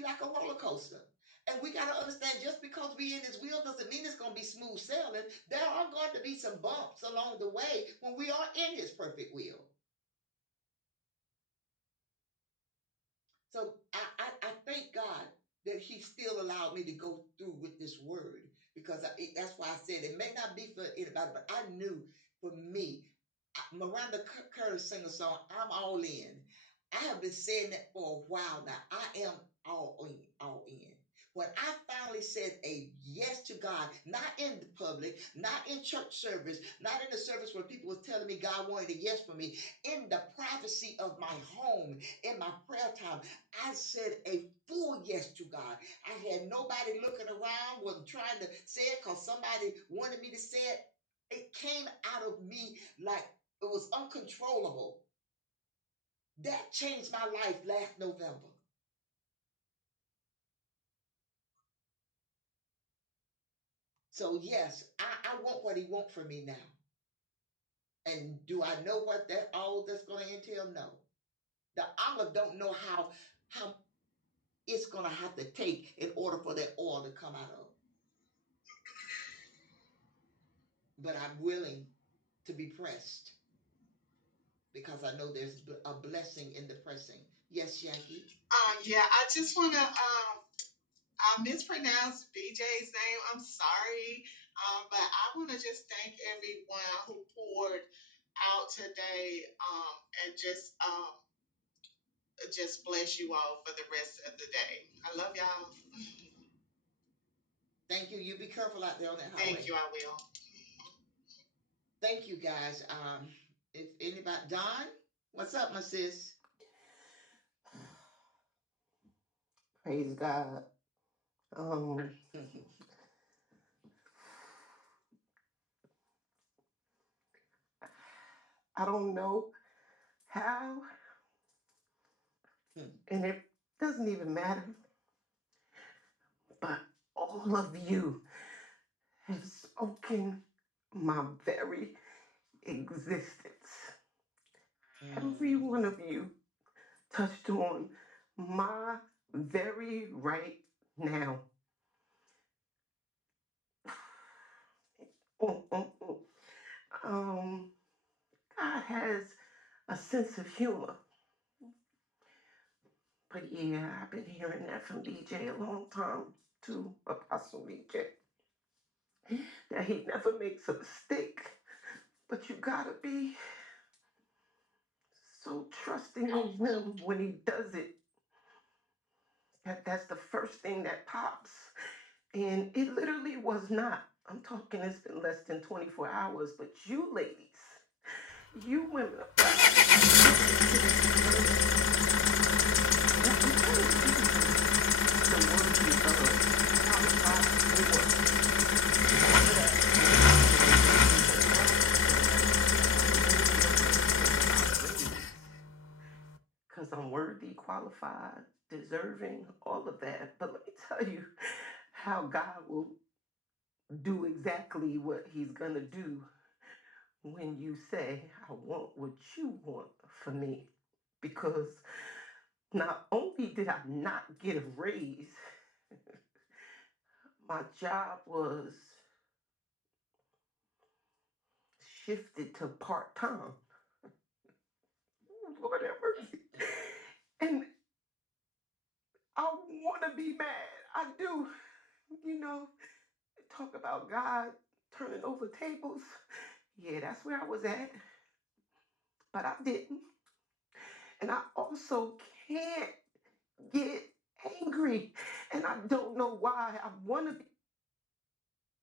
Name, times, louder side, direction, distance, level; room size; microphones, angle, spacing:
voice 1, 0.0-9.7 13.5-15.3 15.6-18.5 18.8-22.0 22.4-23.0 23.5-50.8 51.3-53.3 53.6-54.9 56.4-58.5 64.1-66.7 68.0-71.0 71.8-73.7 74.7-77.7 81.0-81.9 82.4-83.3 84.7-87.2 87.5-88.2 89.9-90.0 107.9-109.7 112.0-113.4 113.7-115.0 115.3-116.3 122.3-122.7 132.7-132.9 145.0-145.7 176.7-176.8, right 2 dB, 35° right, 1.7 m, -39 dB
voice 2, 78.8-79.5 88.5-90.4 91.2-98.0 98.4-101.1 102.4-106.3 109.4-110.9, left 4 dB, 45° left, 1.6 m, -35 dB
voice 3, 116.7-117.4 117.7-118.1 119.8-120.6 121.5-122.2 123.0-123.1 124.2-124.8 127.8-128.5 128.7-129.5 130.3-131.1 133.1-133.4 133.8-134.8 135.7-135.9 136.6-136.8 137.2-138.8 139.2-140.4 140.9-142.3 142.6-144.0 144.9-146.3 146.8-149.0 149.3-150.6 151.0-151.4 153.8-154.6 155.4-157.7 158.5-161.0 161.6-161.7 162.3-162.6 163.3-166.3 166.6-168.1 169.2-172.0 172.3-173.8 175.2-177.9 178.5-178.6 179.6-187.8 188.0-192.5 193.2-194.6 194.9-198.7 199.2-205.5 206.0-206.2 206.7-212.9 213.9-216.3 216.6-220.6 221.2-222.4 222.7-225.6 226.1-226.2 226.5-226.9 227.5-229.0 231.8-233.5 235.3-237.1 237.4-237.7 239.4-241.9 242.2-243.0 243.5-244.5 244.9-248.2 249.3-250.0 250.7-252.9 253.6-254.1 254.4-257.4, left 1 dB, 5° right, 0.8 m, -39 dB
sound 1, 189.4-205.3, left 7 dB, 70° left, 0.8 m, -25 dB
13.0 x 5.1 x 2.7 m
head